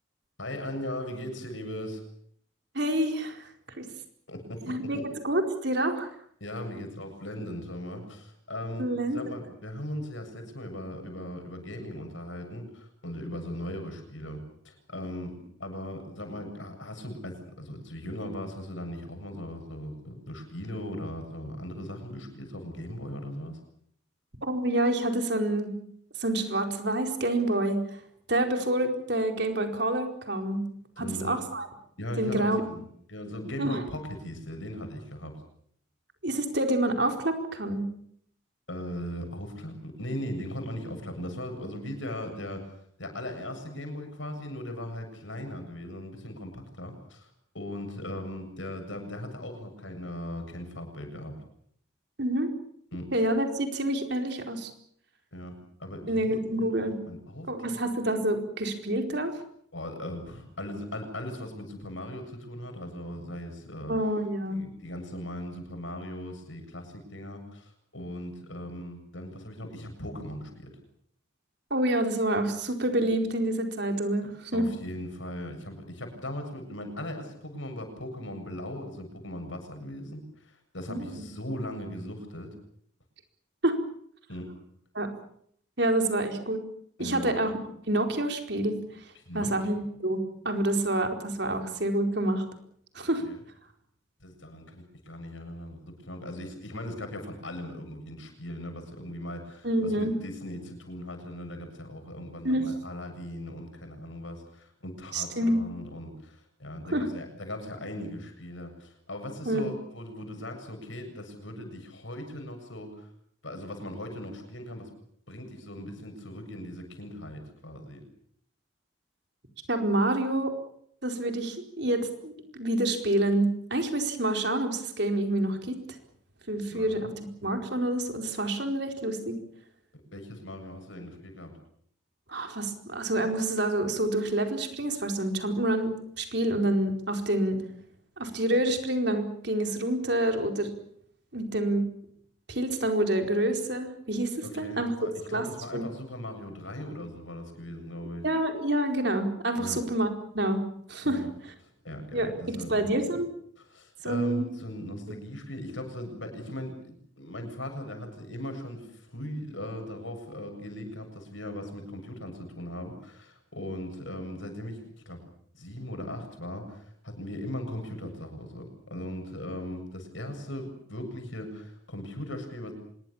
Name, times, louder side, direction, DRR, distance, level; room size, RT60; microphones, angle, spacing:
voice 1, 0.4-2.0 4.3-5.1 6.4-23.6 31.0-31.4 32.0-32.8 33.1-35.4 38.7-42.7 43.0-47.3 47.5-51.3 52.9-53.1 55.3-55.5 55.8-56.3 56.6-56.8 57.1-57.5 59.7-63.9 64.5-70.7 74.5-82.5 84.3-84.5 87.0-87.3 89.3-89.9 93.2-93.4 94.2-113.1 113.4-114.9 115.3-118.0 126.7-127.2 130.1-131.5 144.4-148.3 149.5-149.8 151.0-151.3 151.8-153.0 153.6-165.2 165.5-172.7, left 1 dB, 75° left, 5 dB, 7.6 m, -39 dB
voice 2, 2.7-3.4 3.8-3.9 4.7-6.1 8.8-9.2 24.4-25.7 26.2-27.8 28.3-30.6 31.0-31.7 32.2-32.6 33.6-33.8 36.2-37.9 52.2-52.5 53.1-54.7 56.1-56.9 57.5-59.3 63.9-64.6 71.7-74.7 80.9-81.2 83.6-83.8 84.9-85.1 85.8-86.6 87.0-87.6 87.9-88.8 89.3-92.4 92.9-93.2 99.6-100.1 102.4-102.7 105.1-105.6 106.9-107.1 109.4-109.6 119.7-120.5 121.0-125.8 126.5-129.4 132.3-137.6 138.2-140.7 141.3-141.9 142.5-144.9 145.3-145.5 145.7-145.8 148.2-150.1 150.3-150.6 150.9-151.2 152.1-153.3 154.0-154.5, right 1 dB, 60° right, 5 dB, 4.6 m, -27 dB
26.0 x 22.0 x 7.3 m, 0.65 s
head